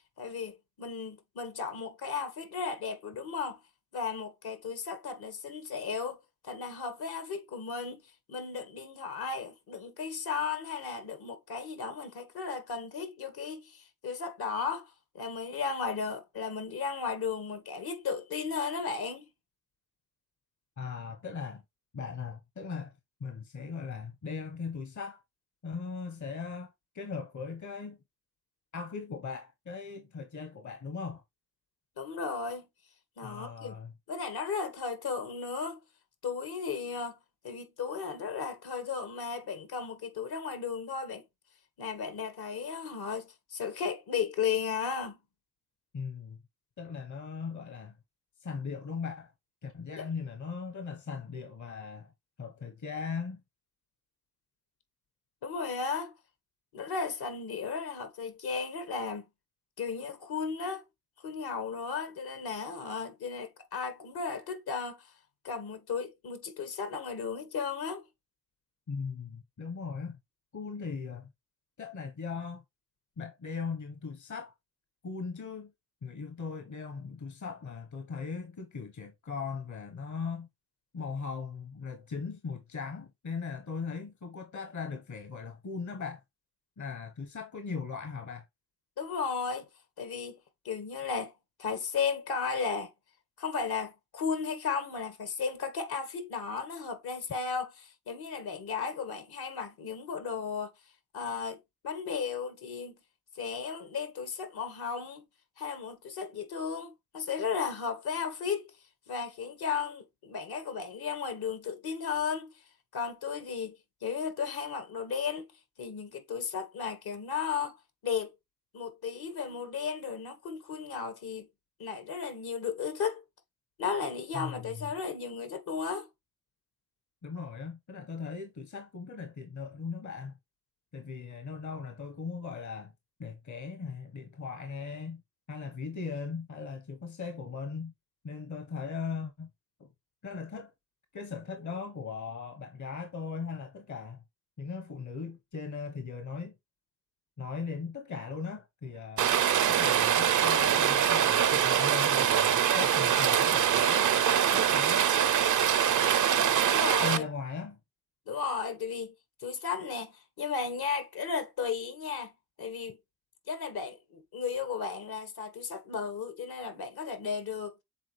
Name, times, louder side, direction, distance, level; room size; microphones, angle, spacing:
voice 1, 0.2-3.6 3.9-8.0 8.3-19.3 32.0-32.7 33.2-33.8 34.1-35.8 36.2-37.2 37.4-41.2 41.8-45.2 49.9-50.1 55.4-56.1 56.7-59.2 59.8-60.8 61.2-65.0 65.4-68.1 89.0-89.7 90.0-90.4 90.6-91.3 91.6-92.9 93.4-100.7 101.1-103.0 103.4-105.2 105.6-108.7 109.1-112.5 112.9-115.5 115.8-117.8 118.0-118.4 118.7-121.5 121.8-123.2 123.8-126.1 156.7-157.3 158.3-159.1 159.4-162.3 162.6-163.0 163.5-167.8, left 6 dB, 70° left, 2.0 m, -35 dB
voice 2, 20.8-21.6 21.9-22.9 23.2-25.2 25.6-28.0 28.7-31.2 33.2-33.9 45.9-46.4 46.8-47.9 48.4-49.3 49.6-52.1 52.4-53.4 68.9-70.2 70.5-71.3 71.8-72.6 73.2-74.5 75.0-75.7 76.0-80.5 80.9-86.2 86.8-88.4 124.3-124.9 127.2-130.3 130.9-132.9 133.2-135.2 135.5-137.9 138.2-139.5 139.8-139.9 140.2-140.7 141.1-144.2 144.6-146.5 147.4-149.3 149.7-154.1 154.5-155.1 157.0-157.8, left 5 dB, 45° left, 1.3 m, -38 dB
Rain, 149.2-157.2, right 9 dB, 50° right, 0.8 m, -24 dB
7.4 x 3.8 x 3.4 m
supercardioid pair, 50°, 39 cm